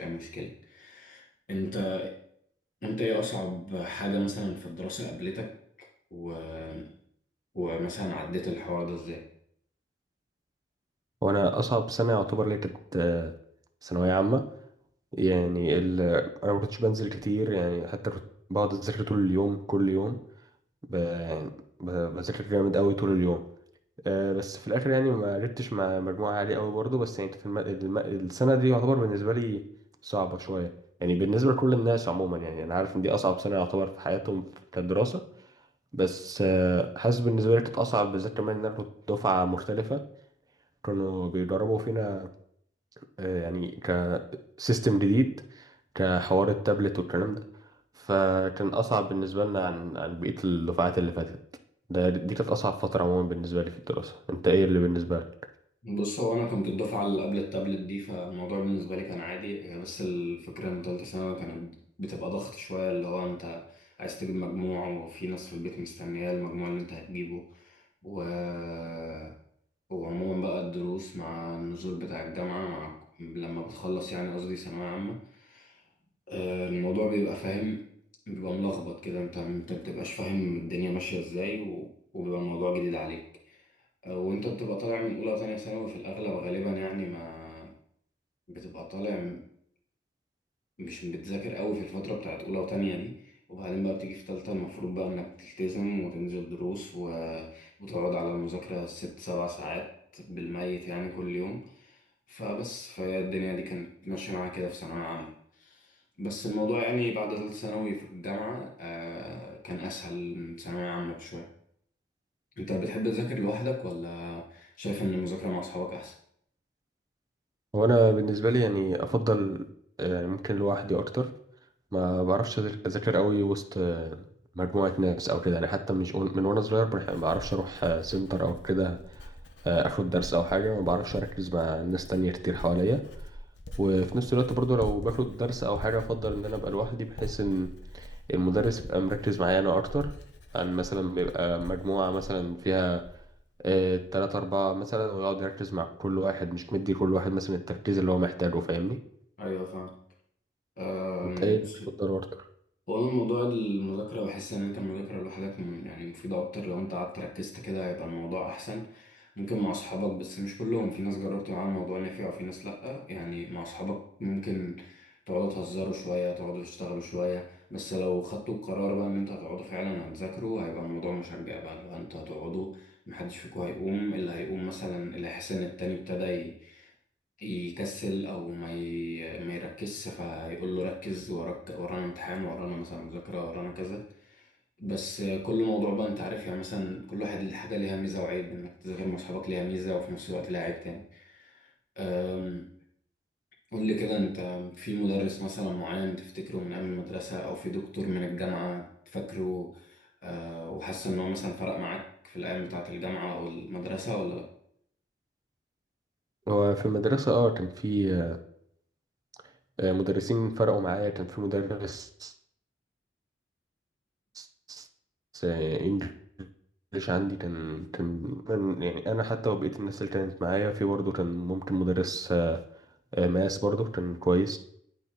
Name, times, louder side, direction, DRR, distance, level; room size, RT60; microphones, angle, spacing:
voice 1, 0.0-2.1 2.8-5.5 6.1-6.9 7.5-9.2 15.4-15.5 55.8-69.3 69.9-72.9 73.2-75.8 76.3-77.8 78.3-83.6 84.0-87.7 88.5-89.4 90.8-102.0 102.3-105.3 105.6-105.7 106.2-111.5 112.6-116.1 149.4-149.9 150.8-151.9 152.9-176.9 177.4-184.0 184.3-184.5 184.8-191.6 192.0-192.7 193.7-204.5, left 1 dB, 50° left, 0 dB, 1.2 m, -34 dB
voice 2, 11.2-13.3 13.8-14.4 15.1-18.2 18.5-20.2 20.9-21.5 21.8-23.4 24.0-29.6 30.0-30.7 31.0-34.4 34.7-35.2 35.9-40.0 40.8-42.3 43.2-44.2 44.6-45.6 45.9-47.4 48.0-51.4 51.9-55.3 117.7-119.7 120.0-121.3 121.9-124.2 124.6-129.0 129.6-133.0 133.8-140.1 140.5-143.0 143.6-149.0 151.4-152.2 206.5-208.4 209.8-212.3 214.4-214.8 215.3-216.1 216.9-222.6 223.2-224.6, right 1 dB, 20° right, 7 dB, 0.5 m, -27 dB
Writing, 126.3-143.4 143.7-144.1, equal, 85° left, 0.8 m, -43 dB
11.0 x 4.0 x 2.9 m, 0.67 s
head